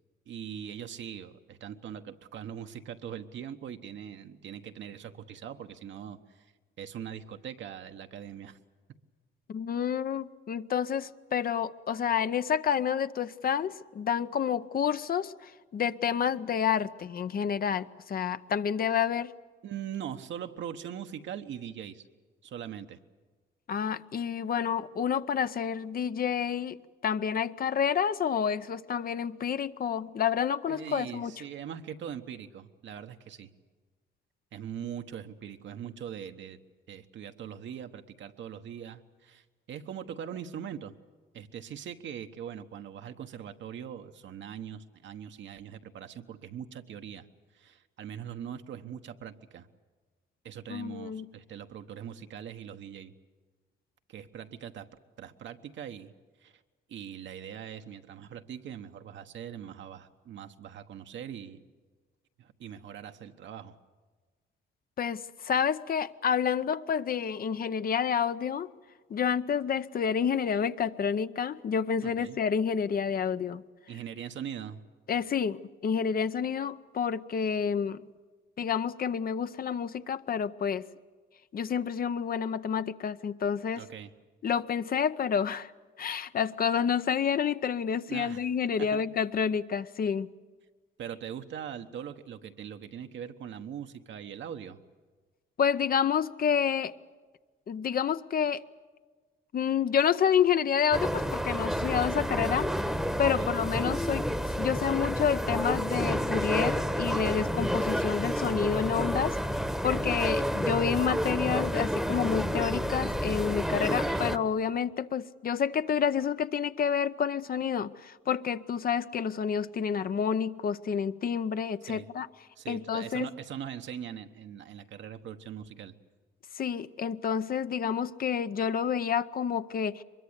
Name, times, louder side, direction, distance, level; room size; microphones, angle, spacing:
voice 1, 0.3-6.4 6.8-8.6 19.6-22.0 22.4-23.0 30.7-33.5 34.5-36.6 36.9-40.9 41.3-47.3 47.5-49.7 50.4-53.1 54.1-54.9 55.2-56.1 56.4-56.5 56.9-61.6 62.4-63.8 72.0-72.4 73.9-74.8 83.8-84.1 88.1-88.5 88.8-89.0 91.0-94.8 103.4-103.5 113.9-114.3 121.8-122.1 122.6-126.0, right 9 dB, 70° right, 1.2 m, -41 dB
voice 2, 9.5-19.3 23.7-26.8 27.0-31.3 50.7-51.2 65.0-68.7 69.1-73.6 75.1-78.0 78.6-80.9 81.5-83.8 84.4-85.7 86.0-90.3 95.6-96.9 97.7-98.7 99.5-102.7 103.2-104.3 104.6-109.4 109.8-122.3 122.7-123.3 126.6-130.0, left 7 dB, 50° left, 0.7 m, -29 dB
sound 1, 100.9-114.4, equal, ahead, 1.1 m, -30 dB
23.5 x 22.0 x 8.1 m
cardioid pair, 90°, 20 cm